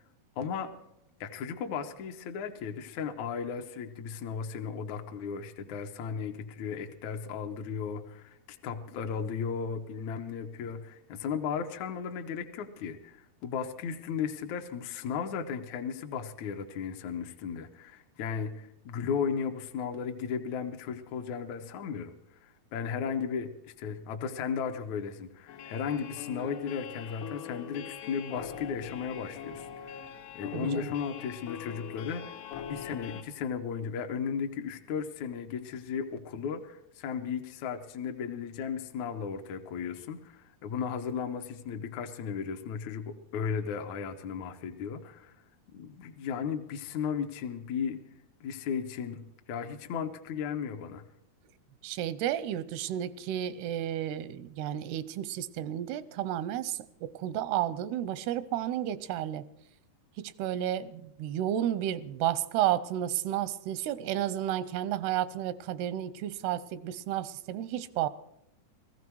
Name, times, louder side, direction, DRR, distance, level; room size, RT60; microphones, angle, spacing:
voice 1, 0.4-0.8 1.2-23.5 23.8-30.1 30.4-32.4 32.7-45.4 45.7-48.0 48.4-51.0, left 6 dB, 70° left, 4 dB, 1.8 m, -35 dB
sound 1, 25.5-33.2, left 9 dB, 90° left, 3.2 m, -42 dB
voice 2, 30.5-30.9 51.8-59.4 60.2-68.1, right 12 dB, 85° right, 16 dB, 2.8 m, -32 dB
18.5 x 15.0 x 4.7 m, 0.83 s
omnidirectional pair, 4.6 m